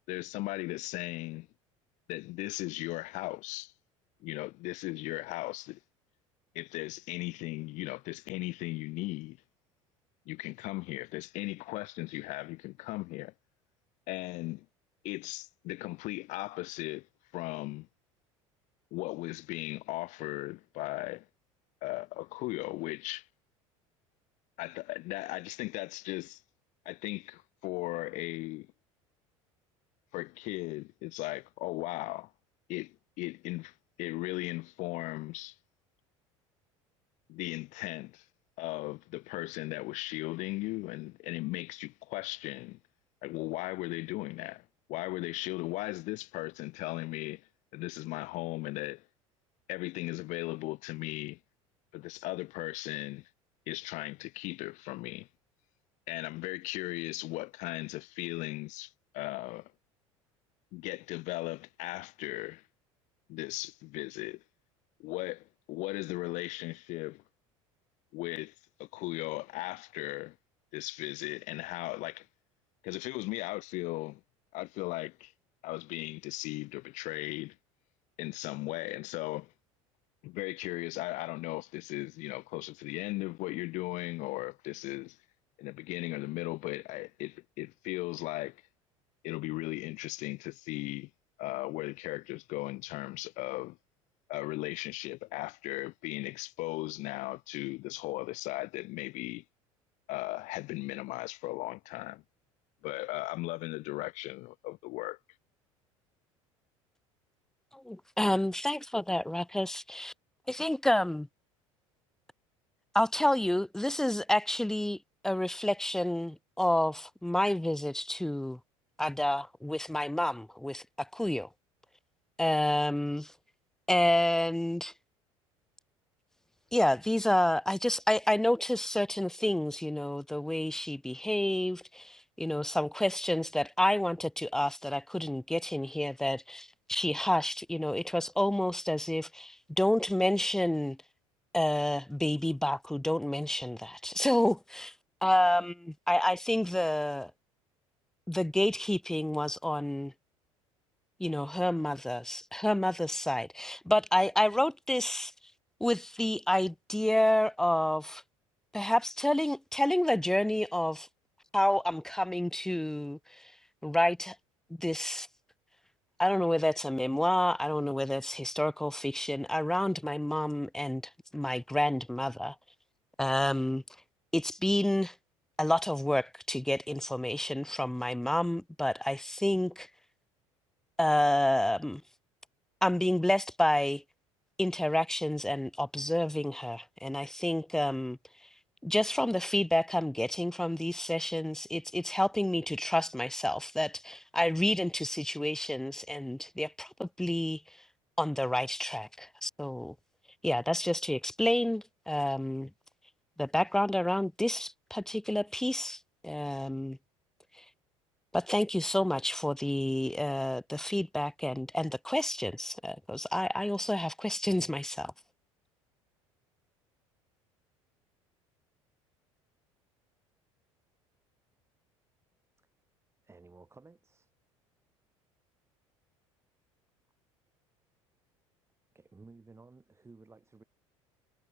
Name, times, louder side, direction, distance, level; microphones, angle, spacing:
voice 1, 0.1-1.5 2.1-3.7 4.2-5.8 6.5-9.4 10.3-13.3 14.1-14.7 15.0-17.1 17.3-17.9 18.9-21.3 21.8-23.3 24.6-26.4 26.9-28.7 30.1-32.3 32.7-35.6 37.3-38.2 38.6-42.8 43.2-49.0 49.7-51.4 51.9-53.3 53.7-55.3 56.1-59.7 60.7-62.6 63.3-64.4 65.0-67.2 68.1-68.5 68.8-70.4 70.7-72.3 72.8-74.2 74.5-75.3 75.6-77.6 78.2-79.5 80.2-85.2 85.6-88.6 89.2-91.1 91.4-93.8 94.3-99.4 100.1-102.2 102.8-105.2, left 21 dB, 45° left, 0.7 m, -37 dB
voice 2, 107.7-110.1 110.5-111.3 112.9-115.0 115.2-118.6 119.0-121.5 122.4-123.3 123.9-124.9 126.7-141.0 141.5-144.9 145.2-147.3 148.3-150.1 151.2-155.3 155.8-158.2 158.7-161.1 161.5-163.4 163.8-164.4 164.8-165.3 166.2-171.0 171.3-172.6 173.2-173.8 174.3-175.1 175.6-179.9 181.0-182.0 182.8-184.0 184.6-188.2 188.8-197.6 198.2-199.9 200.4-202.7 203.4-207.0 207.6-207.7 208.3-215.1, left 1 dB, 5° left, 0.4 m, -29 dB
voice 3, 223.2-224.3 228.9-230.6, right 3 dB, 15° right, 3.9 m, -55 dB
figure-of-eight pair, 65°, 17 cm